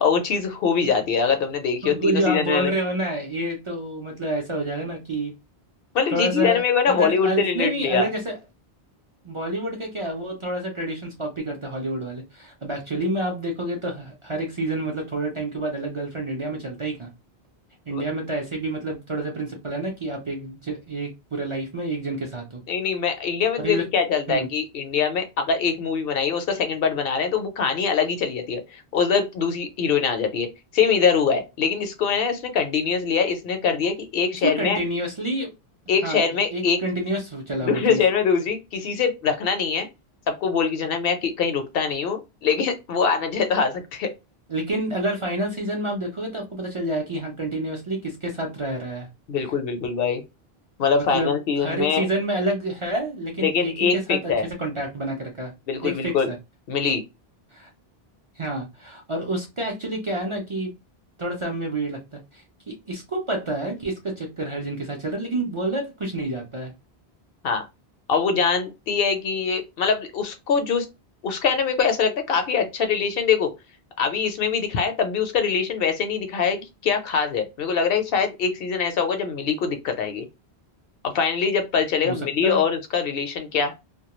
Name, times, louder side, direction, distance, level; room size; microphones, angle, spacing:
voice 1, 0.0-2.7 5.9-8.1 17.9-18.0 22.7-34.8 35.9-36.8 37.6-39.9 40.3-44.1 49.3-50.2 50.8-52.1 53.4-54.4 55.7-56.3 56.7-57.0 67.4-67.6 68.1-70.9 71.2-73.5 74.0-80.3 81.0-83.7, left 6 dB, 70° left, 0.7 m, -23 dB
voice 2, 1.8-5.3 6.1-6.6 6.9-8.4 9.2-17.1 17.9-22.6 23.6-23.8 24.3-24.5 34.4-35.5 36.0-38.0 44.5-49.1 51.1-55.5 55.8-56.4 57.5-57.7 58.4-60.7 61.2-66.7 82.0-82.6, right 1 dB, 40° right, 0.5 m, -28 dB
2.2 x 2.1 x 2.9 m
omnidirectional pair, 1.1 m